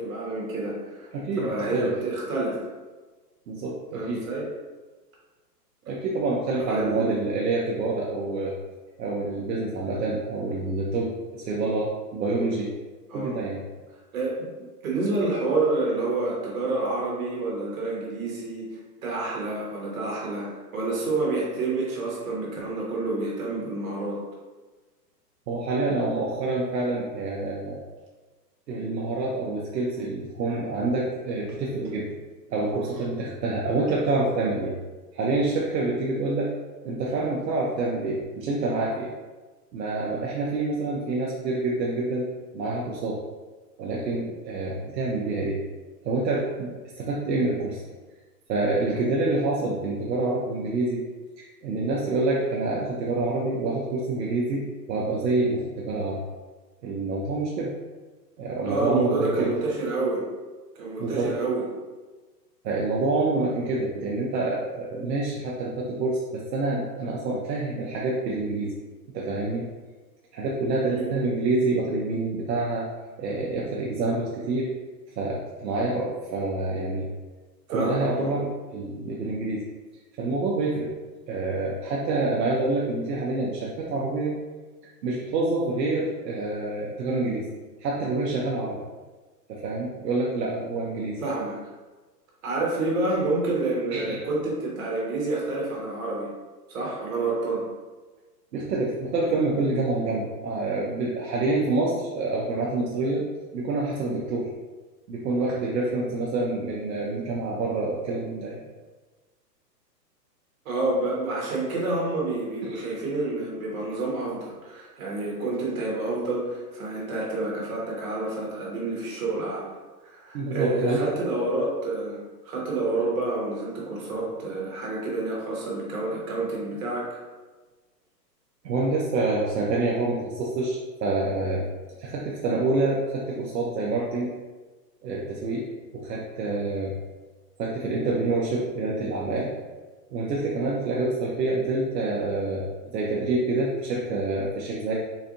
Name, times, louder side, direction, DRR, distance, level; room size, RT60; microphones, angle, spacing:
voice 1, 0.0-1.1 1.4-2.6 3.9-4.5 6.7-7.2 13.1-13.3 14.1-14.5 14.8-24.2 58.6-60.2 60.7-61.6 70.8-71.1 77.7-78.3 91.2-91.6 92.4-96.3 96.7-97.6 110.6-119.7 120.0-127.1, right 2 dB, 55° right, -3 dB, 1.4 m, -28 dB
voice 2, 1.1-1.9 3.5-4.2 5.9-8.5 9.0-12.7 13.1-13.6 25.5-27.8 28.7-32.1 32.5-34.8 35.1-36.6 36.8-39.1 39.7-43.2 43.8-45.6 46.0-47.8 48.5-51.1 51.4-56.2 56.8-57.8 58.4-59.5 61.0-61.4 62.6-68.7 69.1-69.7 70.3-72.9 73.2-74.8 75.2-77.1 77.7-79.7 80.2-81.0 81.3-84.4 85.0-87.5 87.8-88.8 89.5-91.2 93.9-94.2 98.5-104.5 105.1-108.6 112.6-112.9 120.3-121.1 128.6-131.7 132.0-134.3 135.0-137.0 137.6-139.6 140.1-144.9, right 2 dB, 80° right, -3 dB, 0.7 m, -27 dB
4.1 x 2.6 x 2.6 m, 1.3 s
hypercardioid pair, 155°, 50 cm